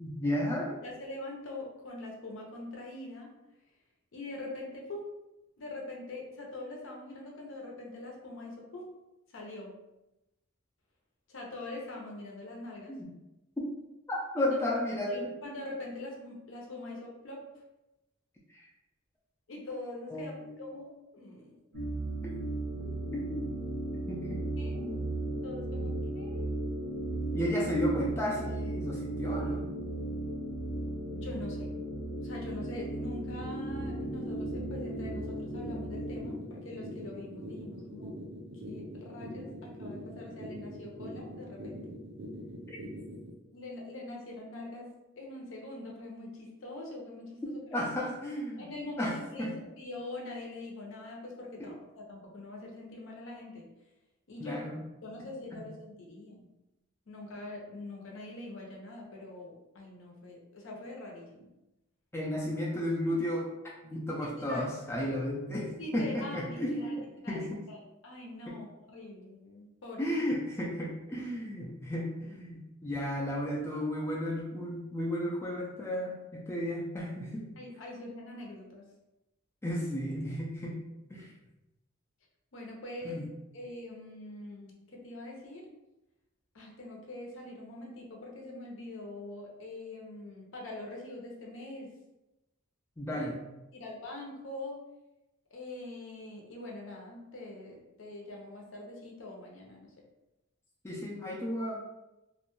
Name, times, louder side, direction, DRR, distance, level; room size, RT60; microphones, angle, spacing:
voice 1, 0.0-0.8 12.9-13.1 13.6-13.7 14.1-15.3 18.5-18.7 20.1-20.5 22.2-22.3 22.8-23.5 24.1-24.4 24.7-25.1 25.4-25.5 25.8-25.9 27.3-29.7 42.7-42.8 47.7-48.7 49.0-49.5 51.6-51.7 54.4-54.8 55.5-55.6 62.1-63.5 63.8-67.6 68.5-68.6 70.0-77.5 79.6-80.8 81.1-81.3 83.0-83.3 93.0-93.4 100.8-101.9, left 1 dB, 10° left, -4 dB, 0.3 m, -33 dB
voice 2, 0.8-3.3 4.1-5.2 5.6-9.0 9.3-9.7 11.3-12.9 14.4-14.6 15.1-17.4 19.5-21.6 24.6-25.1 25.4-26.6 31.1-31.8 32.2-38.1 38.7-42.0 43.5-47.8 48.5-53.7 54.3-54.7 55.0-56.5 57.1-61.5 64.2-64.7 65.8-67.0 67.2-70.1 77.6-78.8 82.5-83.2 83.5-85.7 86.5-91.9 93.7-94.8 95.5-99.9, left 2 dB, 65° left, -1 dB, 0.6 m, -43 dB
sound 1, 21.7-36.2, right 1 dB, 85° right, 1.0 m, -36 dB
sound 2, 33.3-43.3, right 1 dB, 60° right, 0.5 m, -43 dB
2.5 x 2.2 x 3.0 m, 0.96 s
head